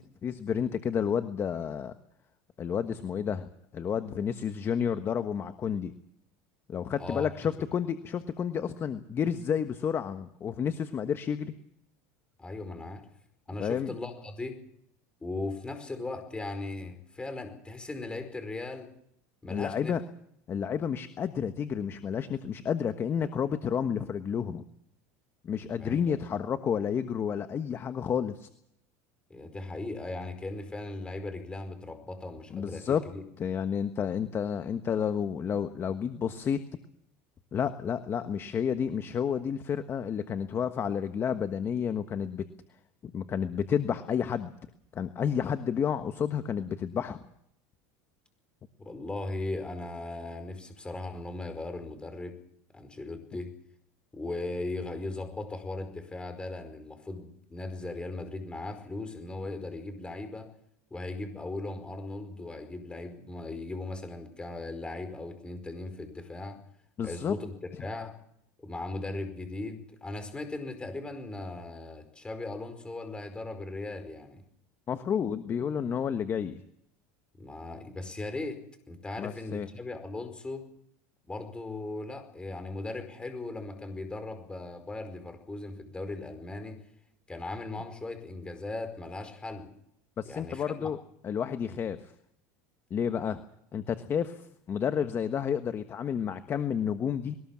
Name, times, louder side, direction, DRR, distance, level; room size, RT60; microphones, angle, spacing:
voice 1, 0.2-1.9 2.6-3.5 3.7-5.9 6.7-11.5 13.6-13.9 19.5-20.0 20.5-24.6 25.4-28.5 32.5-33.0 33.4-36.6 37.5-42.4 43.0-44.5 44.9-47.2 67.0-67.4 74.9-76.6 79.2-79.7 90.2-91.0 91.2-92.1 92.9-93.4 93.7-97.4, left 7 dB, 30° left, 9 dB, 1.3 m, -30 dB
voice 2, 12.4-13.0 13.5-14.6 15.2-18.9 19.4-20.0 25.7-26.2 29.3-33.2 48.8-52.4 52.7-53.5 54.1-60.5 60.9-66.6 67.0-67.5 67.8-68.1 68.6-74.4 77.4-78.6 78.9-80.7 81.2-86.8 87.3-89.7 90.2-90.9, left 2 dB, 10° left, 8 dB, 4.9 m, -38 dB
21.5 x 19.0 x 7.5 m, 0.71 s
supercardioid pair, 130°, 8 cm